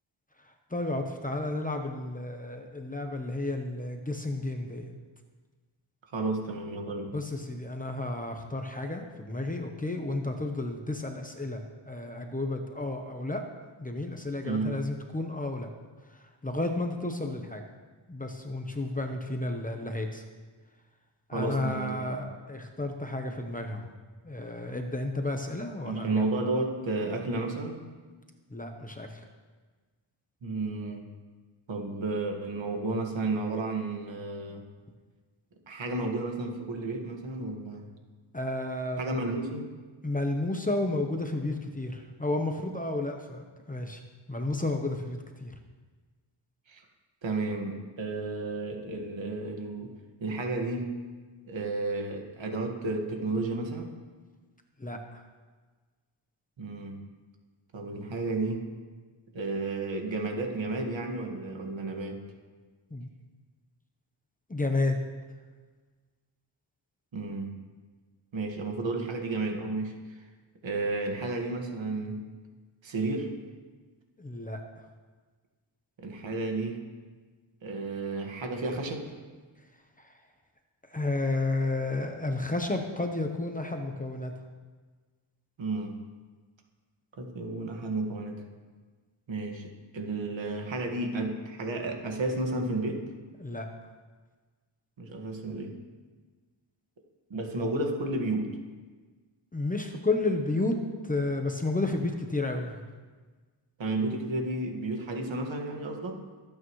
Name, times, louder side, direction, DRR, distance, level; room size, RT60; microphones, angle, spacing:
voice 1, 0.4-4.9 7.1-13.4 13.8-15.7 16.1-17.6 18.1-20.2 21.3-23.9 24.2-26.3 28.5-29.1 38.3-39.1 40.0-44.0 44.3-45.5 54.8-55.2 62.9-63.1 64.5-65.0 74.2-74.9 80.0-80.1 80.9-84.3 93.4-93.7 99.5-100.8 101.0-102.8, left 2 dB, 15° left, 4 dB, 0.9 m, -32 dB
voice 2, 6.1-7.1 14.4-14.7 21.3-22.2 25.8-27.8 30.4-31.1 31.7-34.6 35.7-37.9 39.0-39.7 46.7-46.8 47.2-49.9 50.2-50.9 51.5-53.9 56.6-57.0 57.7-58.6 59.3-62.2 67.1-67.5 68.3-70.2 70.6-72.2 72.8-73.3 76.0-76.8 77.6-79.1 85.6-86.0 87.2-88.4 89.3-93.0 95.0-95.8 97.3-98.5 103.8-106.2, right 2 dB, 65° right, 2 dB, 1.9 m, -32 dB
24.0 x 8.9 x 3.2 m, 1.4 s
wide cardioid pair, 135°, 50 cm